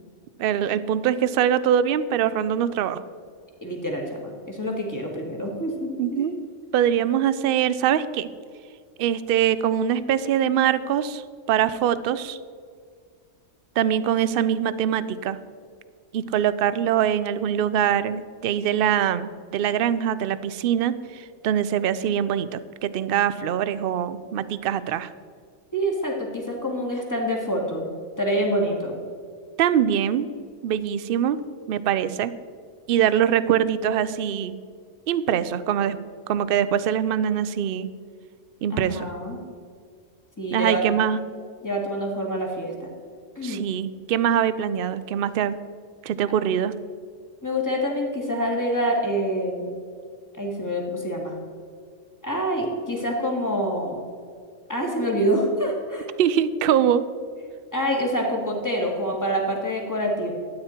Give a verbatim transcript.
El, el punto es que salga todo bien, pero ahorrándonos trabajo. Y literal, chama. Eso es lo que quiero primero. Ujú. Podríamos hacer, ¿sabes qué? Este, como una especie de marcos para fotos, también con esa misma temática, y colocarlo en algún lugar de ahí de la, de la granja, de la piscina, donde se vea así bien bonito, que tenga flores o maticas atrás. Sí, exacto. Quizás como un stand de fotos. Estaría bien bonito. También, bellísimo, me parece, y dar los recuerditos así impresos, como, des- como que después se les mandan así impresos. Ajá. Sí, ya Ajá, ¿y qué va, más? ya va tomando forma la fiesta. Sí, ¿qué más habéis planeado? ¿Qué más te ha- se te ha ocurrido? Me gustaría también quizás agregar, eh, ahí se me olvidó cómo se llama. Ay, quizás como, ay, se me olvidó. ¿Cómo? Ay, o sea, cocotero, como para la parte decorativa.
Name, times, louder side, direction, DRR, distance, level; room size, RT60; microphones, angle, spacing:
voice 1, 0.4-3.0 6.0-6.3 6.7-8.3 9.0-11.2 11.5-12.4 13.8-15.4 16.1-25.1 29.6-30.3 30.6-31.4 31.7-32.3 32.9-34.6 35.1-36.0 36.3-37.9 38.6-39.1 40.5-41.2 43.4-45.6 46.0-46.8 56.2-57.0, right 9 dB, 60° right, 14 dB, 0.6 m, -23 dB
voice 2, 3.6-6.3 25.7-27.9 28.2-29.0 38.7-39.4 40.4-40.8 41.6-42.9 43.4-43.7 47.4-49.8 50.3-51.3 52.2-54.0 54.7-56.1 57.7-60.3, equal, 15° left, -1 dB, 2.0 m, -26 dB
12.5 x 9.0 x 4.4 m, 2.1 s
omnidirectional pair, 1.3 m